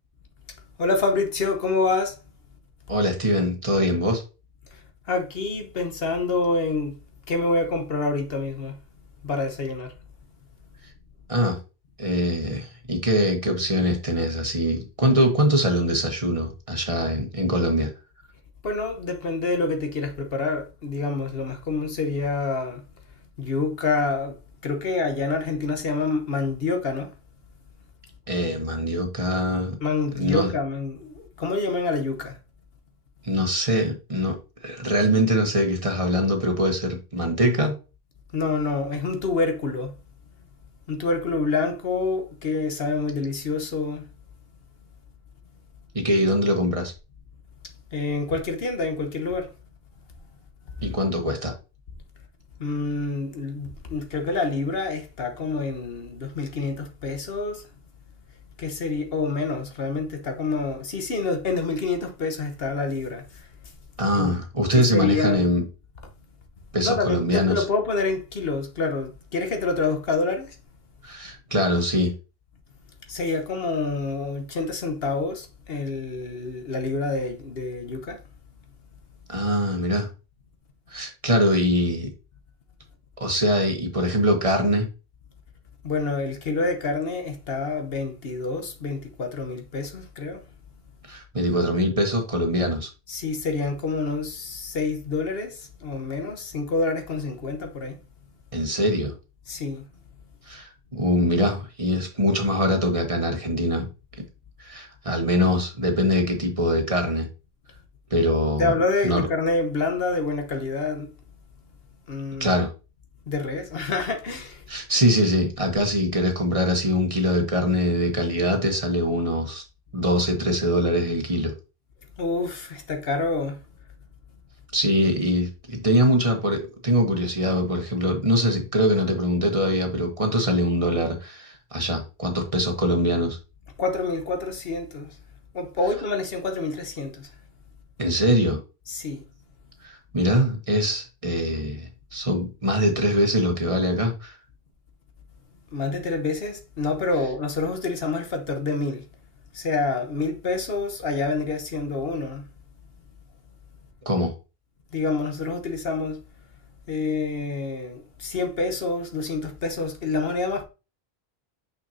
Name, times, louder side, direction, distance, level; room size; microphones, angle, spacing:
voice 1, 0.8-2.2 4.7-6.9 7.3-8.8 9.2-9.9 18.6-22.8 23.4-24.4 24.6-27.1 29.8-32.4 38.3-40.0 40.9-44.1 47.9-49.5 50.8-50.9 52.6-57.6 58.6-63.5 64.1-64.3 64.7-65.5 66.8-70.6 73.1-78.2 85.8-90.4 93.1-98.0 99.5-99.8 108.6-111.1 112.1-112.6 113.3-114.6 122.2-123.6 133.8-135.2 135.5-137.3 138.9-139.2 145.7-149.0 149.5-152.5 154.9-156.2 156.9-160.6, left 3 dB, 65° left, 1.2 m, -27 dB
voice 2, 2.9-4.2 11.3-11.6 12.0-17.9 28.3-29.8 30.2-30.5 33.2-34.4 34.6-37.7 45.9-46.9 50.8-51.5 64.0-65.7 66.7-67.6 71.0-72.1 79.3-80.1 80.9-82.1 83.2-84.9 91.1-92.9 98.5-99.1 100.5-103.9 104.6-107.3 108.1-108.7 109.0-109.3 112.4-112.7 114.7-119.6 119.9-121.5 124.7-133.4 138.0-138.6 139.8-144.4 154.0-154.3, equal, 35° right, 1.2 m, -23 dB
5.9 x 5.8 x 2.7 m
omnidirectional pair, 1.1 m